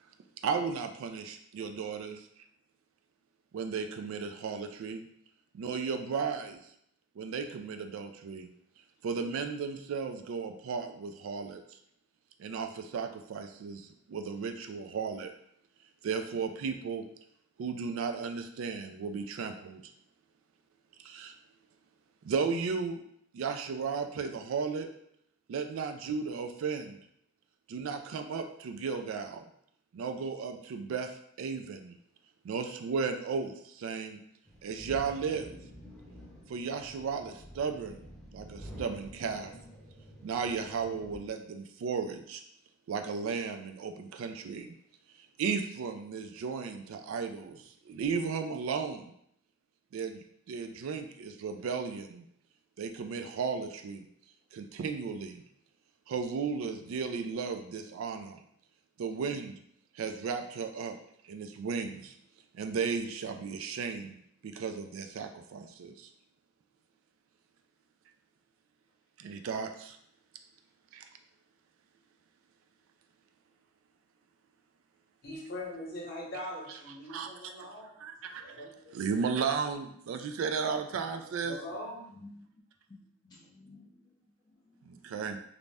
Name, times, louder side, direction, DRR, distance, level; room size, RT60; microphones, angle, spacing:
voice 1, 0.4-2.2 3.5-5.0 5.5-6.6 7.2-8.5 9.0-11.6 12.4-15.3 16.0-17.1 17.6-19.9 21.0-21.4 22.2-23.0 23.3-24.9 25.5-27.0 27.7-29.4 29.9-32.0 32.4-34.2 34.6-35.5 36.5-38.1 38.3-39.5 40.2-42.4 42.9-44.8 45.4-49.1 49.9-52.3 52.8-54.1 54.5-55.4 56.1-58.4 59.0-59.6 59.9-61.0 61.2-62.1 62.5-64.2 64.4-66.1 69.2-70.0 70.9-71.0 77.1-78.4 78.9-81.6 84.8-85.4, right 5 dB, 70° right, 6 dB, 0.3 m, -35 dB
sound 1, 34.4-41.2, equal, 5° left, 0.7 m, -49 dB
voice 2, 75.2-77.9 78.4-79.0 81.4-82.1, left 1 dB, 50° left, -4 dB, 0.9 m, -41 dB
voice 3, 82.2-82.5 82.9-84.0 84.5-85.2, left 2 dB, 20° left, -5 dB, 0.3 m, -54 dB
2.5 x 2.1 x 3.3 m, 0.70 s
head